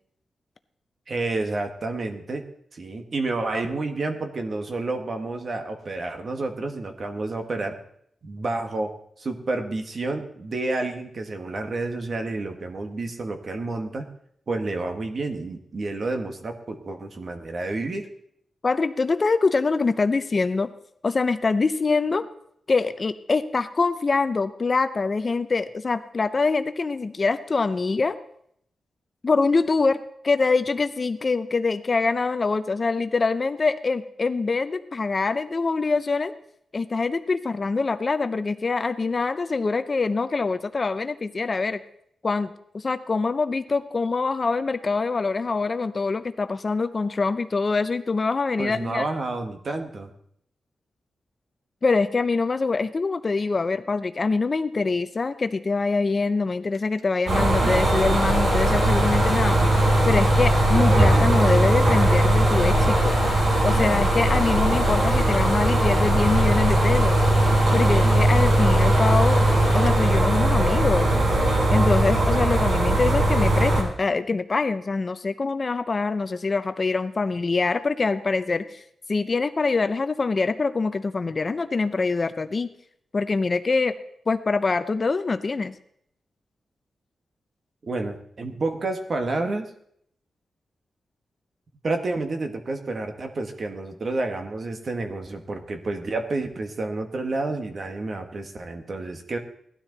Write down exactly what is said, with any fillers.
Exactamente, sí. Y me va a ir muy bien porque no solo vamos a operar nosotros, sino que vamos a operar bajo supervisión de alguien que según las redes sociales y lo que hemos visto, lo que él monta, pues le va muy bien y, y él lo demuestra pues, con su manera de vivir. Patrick, tú te estás escuchando lo que me estás diciendo. O sea, me estás diciendo que l- estás confiando plata de gente, o sea, plata de gente que ni siquiera es tu amiga por un youtuber que te ha dicho que sí, que, que, te- que ha ganado en la bolsa. O sea, literalmente, en, en vez de pagar tus obligaciones, estás despilfarrando la plata, porque es que a, a ti nada te asegura que no, que la bolsa te va a beneficiar. A ver, cuánto, o sea, cómo hemos visto cómo ha bajado el mercado de valores ahora con todo lo que está pasando con Trump y todo eso, y tú me vas a venir a... Pues no ha bajado ni tanto. Pero es que a mí no me asegura, es que como te digo, a ver, Patrick, a mí no me interesa que a ti te vaya bien, no me interesa que te vaya mal, no te deseo el mal, no te deseo absolutamente nada, pero es que mi plata no debe depender de tu éxito. O sea, es que a mí no me importa si te va mal y pierdes diez millones de pesos, porque es que al fin y al cabo, o sea, tú y yo no somos amigos. Entonces, o sea, lo que a mí me interesa es que me presten, eh, que me paguen. O sea, no sé cómo me vas a pagar, no sé si lo vas a pedir a un familiar, porque al parecer sí tienes para ayudarles a tus familiares, pero como que tus familiares no tienen para ayudarte a ti. Porque mira que, pues para pagar tus deudas no tienes. Bueno, en pocas palabras, prácticamente te toca esperarte a pues que nosotros hagamos este negocio porque pues ya pedí prestado en otros lados y nadie me va a prestar. Entonces, ¿qué?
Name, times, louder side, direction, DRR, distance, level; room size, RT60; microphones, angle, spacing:
voice 1, 1.1-2.4 2.7-7.8 8.2-14.1 14.5-18.1 48.6-50.1 87.8-89.7 91.8-99.4, right 2 dB, 45° right, 5 dB, 1.7 m, -30 dB
voice 2, 18.6-20.7 21.0-22.3 22.7-28.2 29.2-36.3 36.7-41.8 42.2-49.0 51.8-59.6 60.0-63.1 63.6-67.2 67.7-69.4 69.7-71.1 71.7-78.8 79.1-82.7 83.1-83.9 84.3-85.7, left 4 dB, 35° left, 11 dB, 0.6 m, -24 dB
Domestic sounds home sounds, 56.7-70.5, left 5 dB, 75° left, 1.7 m, -36 dB
sound 1, 57.3-73.8, right 1 dB, 65° right, 4.2 m, -19 dB
17.5 x 12.5 x 4.0 m, 0.69 s
wide cardioid pair, 140°, 0 cm